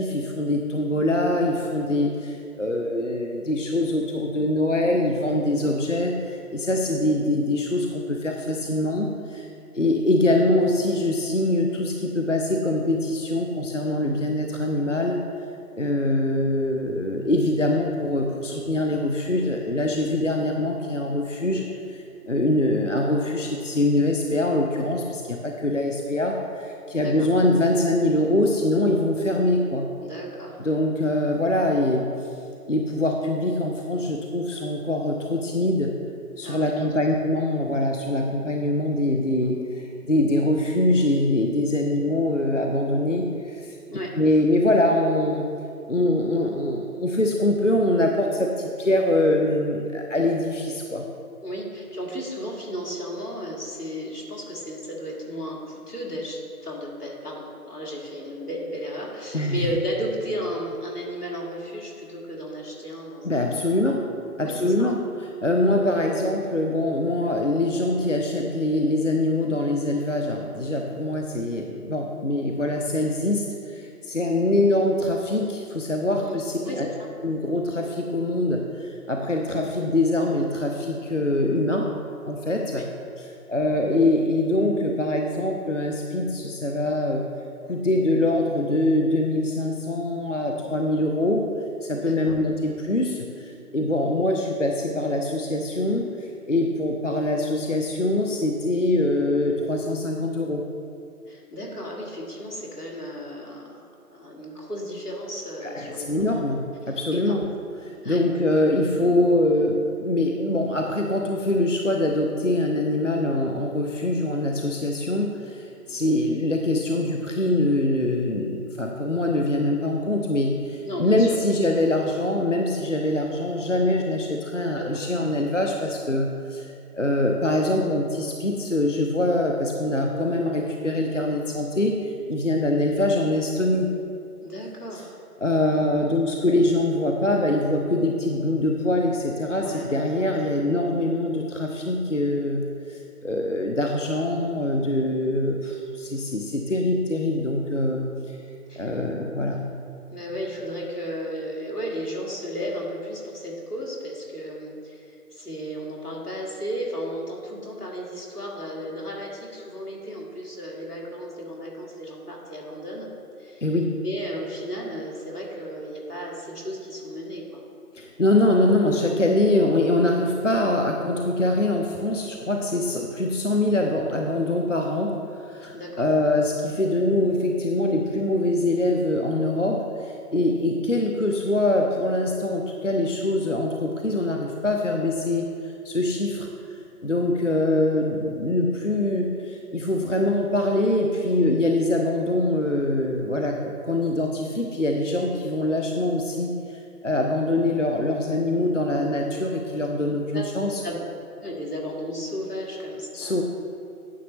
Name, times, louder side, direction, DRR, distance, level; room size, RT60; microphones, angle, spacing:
voice 1, 0.0-9.5 9.7-15.2 15.8-29.9 30.6-32.4 32.7-35.9 36.4-43.8 44.2-45.5 45.9-51.1 59.3-59.6 63.2-64.1 64.4-76.9 77.2-81.9 82.3-82.8 83.2-87.3 87.7-91.5 91.8-100.6 105.6-106.6 106.9-107.5 107.8-133.9 134.9-135.0 135.4-148.4 148.8-149.7 163.6-164.0 167.9-200.8 203.1-203.4, left 1 dB, 55° left, 1 dB, 0.5 m, -24 dB
voice 2, 30.0-30.7 36.4-36.9 43.9-44.1 51.4-63.5 64.4-65.0 76.2-77.1 82.7-82.9 92.0-92.4 101.3-103.8 104.1-106.4 106.9-107.4 108.0-108.2 120.8-121.4 124.6-125.0 134.4-135.1 139.6-140.0 148.7-148.9 150.1-163.1 163.4-163.7 163.9-167.6 175.7-176.0 200.3-201.1 201.4-203.4, equal, 80° left, -2 dB, 2.0 m, -34 dB
9.4 x 6.8 x 3.1 m, 2.6 s
figure-of-eight pair, 175°, 46 cm